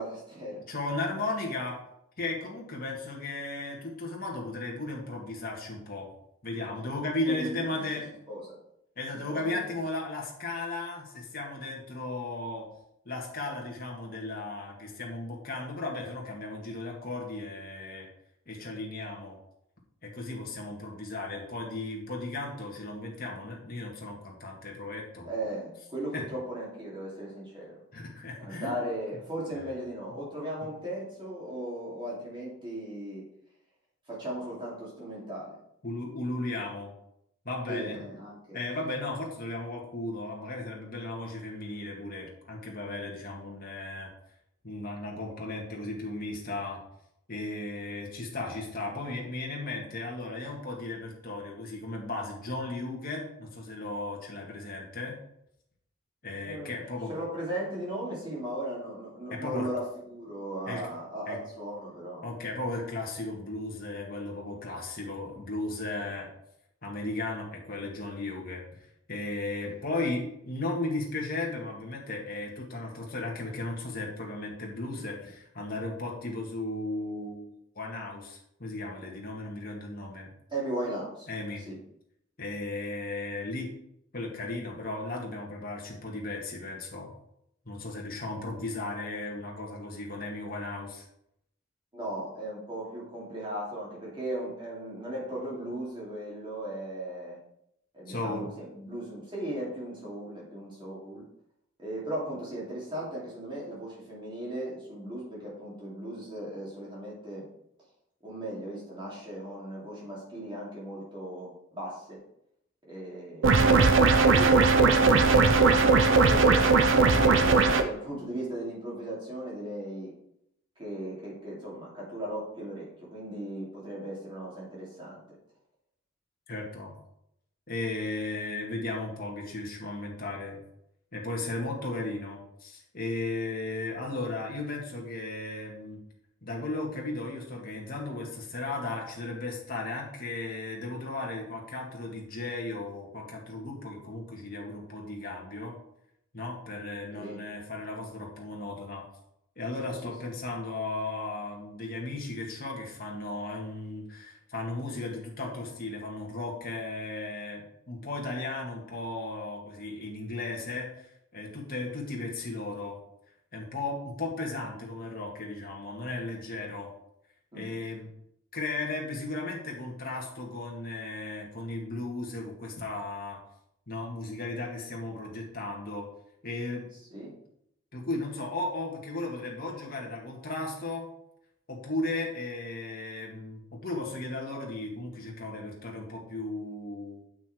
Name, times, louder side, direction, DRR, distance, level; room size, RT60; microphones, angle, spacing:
voice 1, 0.0-0.6 7.3-7.8 8.3-8.5 9.3-9.6 25.2-27.8 28.4-33.3 34.1-35.6 37.7-38.9 56.4-56.7 57.1-62.3 66.0-66.1 69.6-69.7 80.5-81.3 81.7-81.8 91.9-97.4 97.9-101.3 101.8-107.5 108.2-112.2 112.9-116.7 117.1-120.2 120.8-125.2 147.1-147.4 167.5-167.7 177.1-177.3, right 1 dB, 25° right, -5 dB, 3.1 m, -37 dB
voice 2, 0.7-1.8 2.2-6.1 6.4-8.1 9.0-12.7 13.1-18.1 18.5-19.4 20.0-25.3 26.1-26.2 27.9-28.7 35.8-36.9 37.5-38.0 38.5-44.1 44.6-46.8 47.3-55.2 56.2-57.1 59.3-59.7 60.7-60.9 61.3-61.4 62.2-66.3 66.8-68.8 69.1-77.5 77.8-80.3 81.3-81.6 82.4-83.7 84.1-87.1 87.7-91.0 98.1-98.5 126.5-127.0 127.7-130.6 131.1-136.0 136.4-145.8 146.3-149.0 149.6-163.0 163.5-166.9 167.5-168.1 168.5-173.4 173.9-176.1 176.4-176.9 177.9-181.1 181.7-187.3, left 2 dB, 45° left, -1 dB, 2.0 m, -35 dB
sound 1, 113.4-117.8, right 4 dB, 65° right, 0.8 m, -19 dB
8.0 x 6.0 x 4.5 m, 0.76 s
head